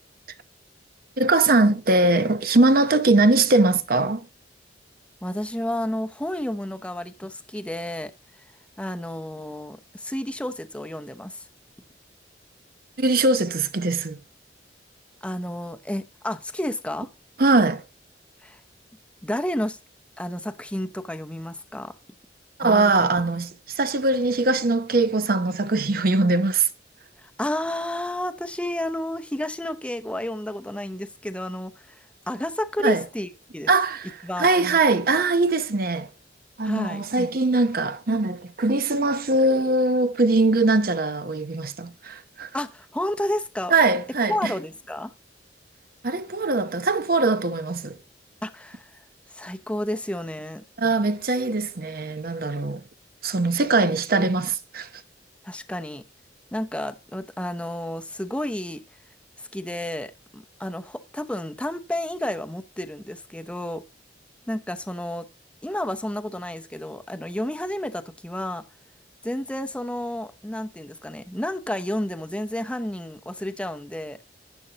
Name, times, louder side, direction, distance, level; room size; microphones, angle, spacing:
voice 1, 1.2-4.3 13.0-14.2 17.4-17.8 22.6-26.7 32.8-33.0 33.7-36.1 36.6-42.5 43.7-44.5 46.0-48.0 50.8-52.8 53.2-54.9, right 3 dB, 55° right, 0.8 m, -21 dB
voice 2, 5.2-8.1 8.8-11.5 15.2-17.1 18.4-18.6 19.2-19.8 20.2-21.9 22.6-23.1 27.2-33.7 34.2-34.5 36.6-37.0 42.5-43.7 44.3-45.1 48.4-48.9 49.3-50.6 55.4-56.0 56.5-58.8 59.4-63.8 64.5-65.3 65.6-68.6 69.2-74.2, left 1 dB, 5° left, 0.7 m, -31 dB
11.0 x 10.0 x 2.8 m
head